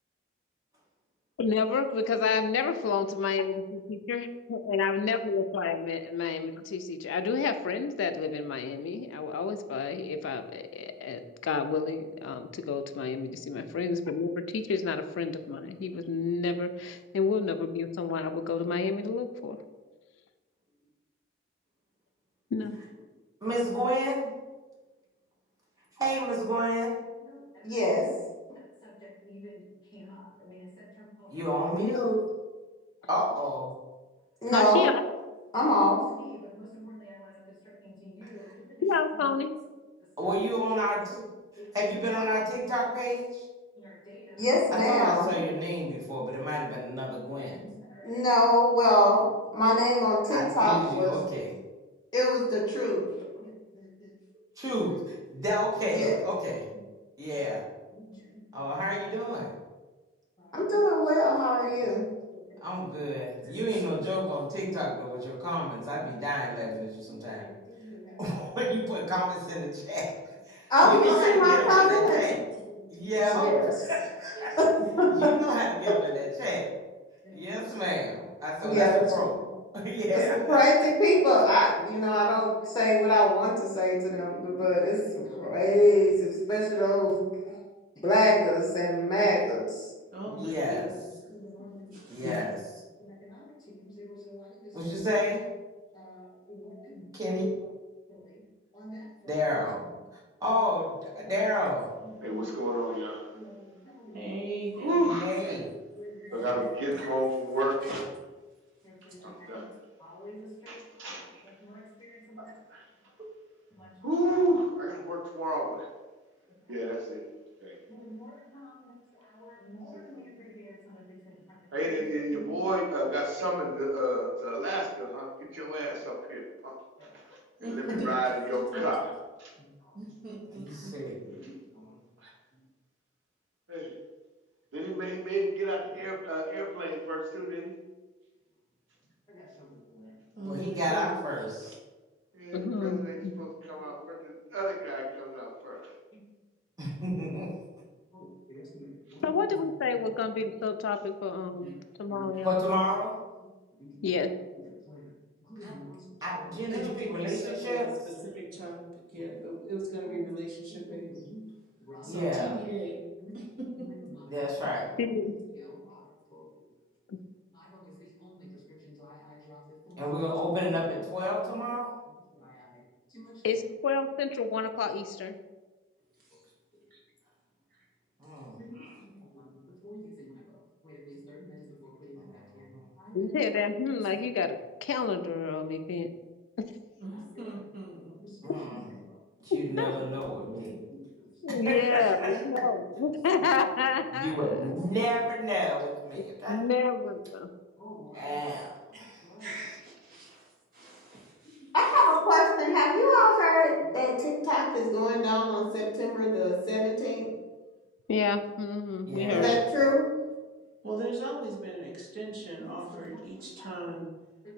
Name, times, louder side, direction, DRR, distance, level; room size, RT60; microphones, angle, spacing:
voice 1, 1.4-19.6 22.5-22.8 31.8-32.2 34.5-35.0 38.8-39.5 91.6-91.7 92.2-92.4 142.5-143.3 149.2-151.7 152.0-152.6 154.0-154.3 165.0-165.3 167.1-167.2 173.4-175.4 183.1-184.6 184.8-186.1 189.5-189.9 191.4-194.4 196.5-197.5 208.1-209.5, left 5 dB, 85° left, 10 dB, 0.3 m, -30 dB
voice 2, 23.4-24.3 26.0-27.0 31.3-32.2 33.1-33.7 38.2-38.3 40.2-41.3 41.7-43.4 44.7-47.6 50.3-51.5 54.6-56.7 57.2-57.6 58.5-59.5 62.6-67.5 68.2-70.1 70.5-72.4 72.9-73.5 73.8-74.6 75.1-76.7 77.3-79.3 79.7-80.6 90.4-90.9 92.1-92.5 94.7-95.5 97.2-97.5 99.3-99.8 100.4-101.9 105.1-105.6 130.6-131.1 140.4-141.7 146.8-147.5 152.4-153.2 155.6-155.7 156.2-157.9 162.0-162.6 164.3-164.9 170.0-171.9 178.2-178.6 182.2-182.7 188.4-188.8 189.4-190.7 191.6-192.4 194.2-196.6 198.1-199.2 209.1-209.6, equal, 20° right, -6 dB, 1.0 m, -31 dB
voice 3, 27.6-28.1 28.8-28.9 29.3-29.5 29.9-30.1 30.4-30.7 31.0-31.1 34.4-34.9 35.5-37.3 37.8-38.4 43.8-45.3 48.0-51.1 52.1-53.0 53.4-53.5 53.7-53.9 55.9-56.2 57.9-58.1 60.5-62.0 64.7-64.8 67.4-67.5 67.8-68.1 70.7-72.2 73.0-73.7 74.6-74.7 75.0-75.3 77.2-77.6 78.6-79.0 80.1-87.6 88.0-89.8 91.3-92.0 93.2-93.4 93.8-94.4 95.9-96.1 96.5-96.7 98.7-99.0 101.2-101.3 102.3-102.4 103.3-104.2 106.0-106.3 108.8-109.2 109.5-109.6 110.0-110.8 111.6-112.1 113.8-113.9 117.9-118.9 119.3-121.0 122.3-122.5 125.6-125.7 127.9-128.0 131.2-131.5 139.3-139.5 139.9-140.0 148.1-149.2 152.1-152.3 153.8-153.9 154.9-155.0 155.5-156.0 160.9-161.0 161.3-161.4 161.9-162.1 163.2-163.3 164.6-164.7 166.3-166.4 167.7-167.8 168.2-168.4 168.8-169.6 169.9-170.0 172.5-172.6 173.1-173.4 178.6-178.8 179.8-180.3 180.8-181.6 182.1-182.2 183.0-183.2 188.6-188.7 190.3-190.4 190.7-191.0 197.8-198.4 199.3-199.5 201.5-207.3 209.3-210.1 212.6-212.7, left 1 dB, 20° left, -3 dB, 0.8 m, -26 dB
voice 4, 63.4-63.8 70.8-71.4 71.8-72.1 89.2-89.5 90.1-91.1 91.9-92.2 104.1-105.1 105.4-105.6 106.2-106.3 107.0-107.1 107.8-108.0 109.2-109.3 127.6-128.7 129.9-130.9 140.4-141.4 152.3-152.5 156.7-158.8 159.1-161.1 162.0-163.0 163.3-164.1 176.9-177.0 178.7-179.0 187.0-188.2 199.4-202.0 210.8-214.1, right 2 dB, 50° right, -3 dB, 1.0 m, -39 dB
voice 5, 102.2-103.3 104.8-105.3 106.3-107.8 109.2-109.6 110.7-111.2 114.0-115.9 116.7-117.2 117.6-117.7 120.1-120.3 121.7-126.8 127.1-129.1 129.4-129.5 133.7-133.9 134.7-137.7 140.6-140.9 142.3-145.8, right 1 dB, 85° right, -1 dB, 1.0 m, -31 dB
3.7 x 2.6 x 4.1 m, 1.2 s
head